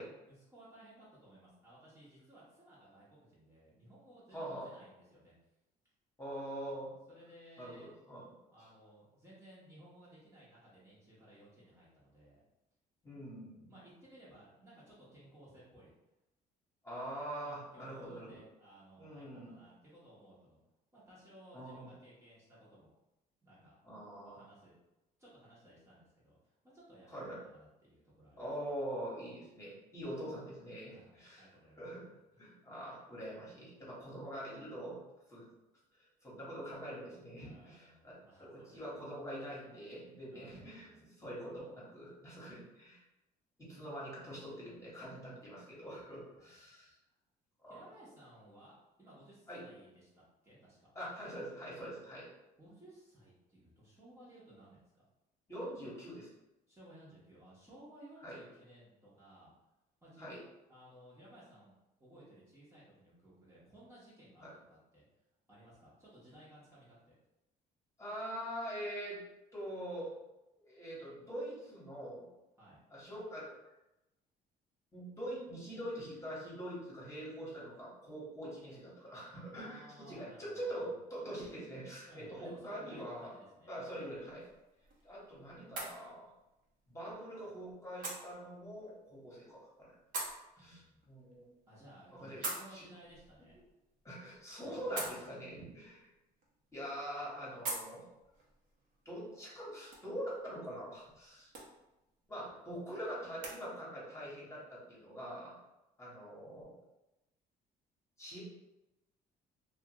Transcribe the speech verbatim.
息子は大変だったと思います。あ、私、実は妻が外国人で、日本語を全然話せないんですよね。ああ、それなるほど。で、はい。あの、全然日本語ができない中で年中から幼稚園に入ったので、うん。まあ言ってみれば、なんかちょっと転校生っぽいああ、なるほど、なるほど。境遇で、あうの、入ったんだん。なっていうことを思うと、まあ多少自分があ経験したことも、なんか、あ、ああ、こう話す、ちょっと話したりしたんですけど、まあちょっと役に立っはいはい。たかなっていうところありますね。おー、いいですね。いいお父さんですね。はい、ありがとうございます。ああ、羨ましい。やっぱ子供がいると、そ、そんなことを考えるんですね。あ、ああ、うちはそうですか。子供がいないんで、全然 うん。そういうこともなく、すごいいつの間にか年取ってるみたいな感じになってますけど。あ、寺林さんは、今50はい。歳でしたっけ確か。あ、はい、そうです。はい、そうです。はい。ごじゅっさいっていうと、昭和で言うと何年ですか？よんじゅうきゅうです。昭和よんじゅうきゅう。あ、昭和はい。よんじゅうきゅうねんとか、まあ、自分、はい。あの、平林さん覚えてる小さい時の記憶で、こんな事件があったとはい。かってありますか？ちょっと時代がつかみたくて。あー、えーっと、えーっと、ドイツの、はい。あ、しょ、あ、ドイ、西ドイツ、東ドイツが並行したのが高校いちねん生だったから。ちょっと違い、あー、なちょ、ちょっるほど。と、と、年ですね。えっと、うん、でもそれ他にぐらいの感じは、ですね。あ、そういうぐらい、はい。あと何かな。バブルが崩壊したのも高校生か。あれ。うん、あ、じゃあ、ギまあこれで、リギリの時代でしたね。そうなんですかね。いやー、あのどっちか、どうだったのかな。まあ、僕らがた今考えて大変だったっていうのが、あの、ち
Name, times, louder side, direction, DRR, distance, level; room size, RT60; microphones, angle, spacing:
voice 1, 0.0-5.3 7.1-7.9 8.5-12.4 13.7-16.0 17.4-20.6 20.9-22.9 23.4-23.8 24.2-24.7 25.2-28.5 30.9-31.8 37.4-39.0 40.3-41.0 46.4-46.5 47.7-50.9 52.6-55.0 56.7-59.5 60.0-60.3 60.7-65.0 65.5-67.1 72.6-72.8 79.5-81.0 82.1-84.1 90.6-91.1 91.7-93.6 94.6-95.3, right 1 dB, 15° right, -9 dB, 1.0 m, -59 dB
voice 2, 4.3-4.7 6.2-6.9 7.6-8.3 13.0-13.7 16.8-18.4 19.0-19.6 21.5-21.9 23.8-24.4 27.1-27.4 28.4-31.5 31.8-32.0 32.4-35.0 35.3-35.5 35.9-40.9 41.2-43.0 43.6-46.9 47.6-47.8 49.5-49.6 50.9-52.3 55.5-56.3 58.2-58.4 60.2-60.4 64.4-64.5 68.0-69.2 69.5-70.1 70.6-72.3 72.9-73.5 74.9-83.3 83.7-84.4 85.0-86.3 86.9-89.9 90.6-90.8 91.1-91.4 92.1-92.4 92.7-92.8 94.0-96.1 96.7-98.0 99.0-101.5 102.3-105.5 106.0-106.7 108.2-108.4, equal, 15° left, -7 dB, 1.3 m, -44 dB
sound 1, 84.1-103.6, right 3 dB, 55° right, 0.9 m, -48 dB
2.9 x 2.4 x 2.9 m, 0.96 s
cardioid pair, 110°, 17 cm